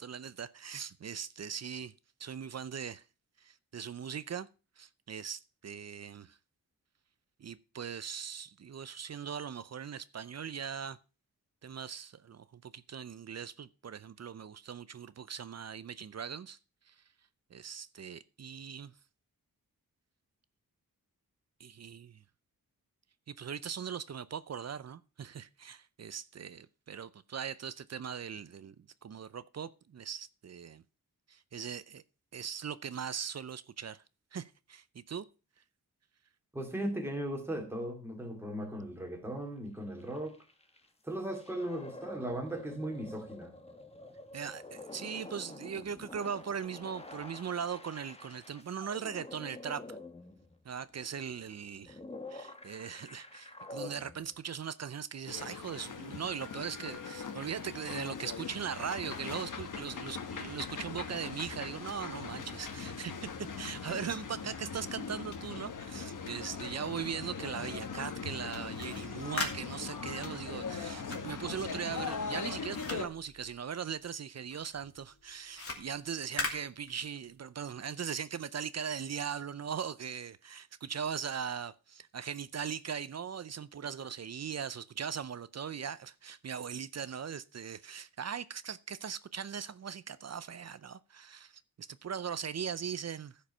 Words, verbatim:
la neta. Este, sí, soy muy fan de, de su música. Este, y pues, digo, eso siendo a lo mejor en español, ya temas a lo mejor un poquito en inglés, pues, por ejemplo, me gusta mucho un grupo que se llama Imagine Dragons. Este, y, y, y pues ahorita son de los que me puedo acordar, ¿no? Este, pero pues vaya, todo este tema del, del, como de rock pop, este, es, de- es lo que más suelo escuchar. ¿Y tú? Pues fíjate que a mí me gusta de todo, no tengo problema con el reggaetón ni con el rock. Solo sabes cuál no me gusta, la banda que es muy misógina. Eh, eh, sí, pues yo creo, creo que va por el mismo, por el mismo lado con el, con el tema, bueno, no el reggaetón, el trap, ¿verdad? Que es el, el, eh, donde de repente escuchas unas canciones que dices, ay, hijo de su... No, y lo peor es que, olvídate que de lo que escucho en la radio, que luego escu- lo, lo escu- lo escucho en boca de mi hija, digo, no, no manches. A ver, ven para acá que estás cantando tú, ¿no? Este, ya voy viendo que la Bella Cat, que la Yerimúa, que no sé qué, ya los digo. Me puse el otro día a ver, ya ni siquiera escuchar la música, sino a ver las letras y dije, Dios santo. Y antes decían que pinche, per- perdón, antes decían que Metallica era del diablo, ¿no? O que escuchabas a, a Genitalica y no, dicen puras groserías, o escuchabas a Molotov y ya, mi abuelita, ¿no? Este, ay, ¿qué estás, qué estás escuchando esa música toda fea, ¿no? Este, puras groserías dicen.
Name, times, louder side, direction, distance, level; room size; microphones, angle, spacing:
voice 1, 0.0-1.9 2.2-3.0 3.4-4.5 4.8-6.4 7.4-11.0 11.6-16.6 16.9-17.0 17.5-18.9 21.6-22.2 23.3-30.8 31.3-32.0 32.3-34.0 34.3-35.3 44.3-50.0 50.6-52.0 52.3-93.4, right 7 dB, 50° right, 0.5 m, -40 dB
voice 2, 36.5-40.3 41.0-43.5, right 1 dB, 5° right, 2.5 m, -37 dB
sound 1, 39.9-40.9 41.3-54.6, left 2 dB, 15° left, 1.2 m, -48 dB
sound 2, 55.3-73.1, left 5 dB, 60° left, 1.3 m, -40 dB
sound 3, 68.7-74.1 74.4-77.4, left 2 dB, 40° left, 2.7 m, -41 dB
14.5 x 5.2 x 5.5 m
wide cardioid pair, 120°, 35 cm